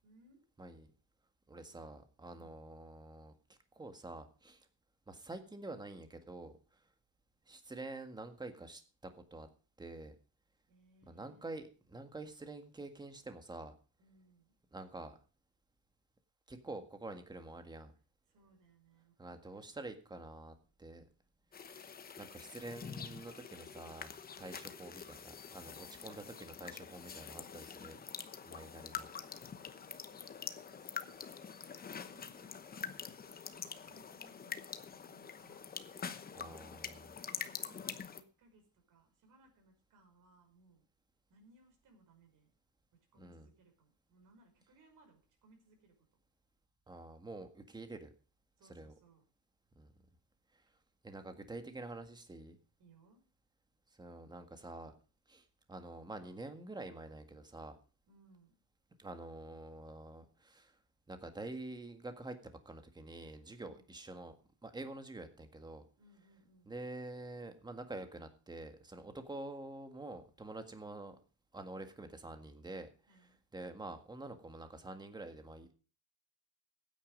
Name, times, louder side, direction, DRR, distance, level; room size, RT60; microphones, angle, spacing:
voice 1, 0.0-0.4 1.7-1.8 2.3-2.6 10.7-11.4 14.0-14.5 18.3-19.8 29.2-29.3 29.6-35.7 37.4-40.8 41.3-42.5 43.1-45.9 48.6-49.2 52.8-53.2 58.1-58.6 63.6-64.0 66.0-66.8 69.0-69.3 73.1-73.4, right 2 dB, 50° right, 4 dB, 5.7 m, -66 dB
voice 2, 1.5-4.7 5.1-6.6 7.5-9.5 9.8-10.2 11.1-13.7 14.7-15.2 16.5-17.9 19.2-21.1 21.6-28.0 28.5-29.1 36.3-37.1 43.2-43.5 46.9-48.1 48.8-48.9 49.8-49.9 51.0-52.6 54.0-54.9 55.3-57.8 59.0-60.8 61.1-64.3 64.6-65.9 66.7-71.2 71.5-72.9 73.5-75.7, right 2 dB, 10° right, 8 dB, 1.8 m, -47 dB
sound 1, 21.5-38.2, left 6 dB, 20° left, 1.0 m, -46 dB
15.5 x 9.5 x 5.2 m, 0.36 s
cardioid pair, 150°, 41 cm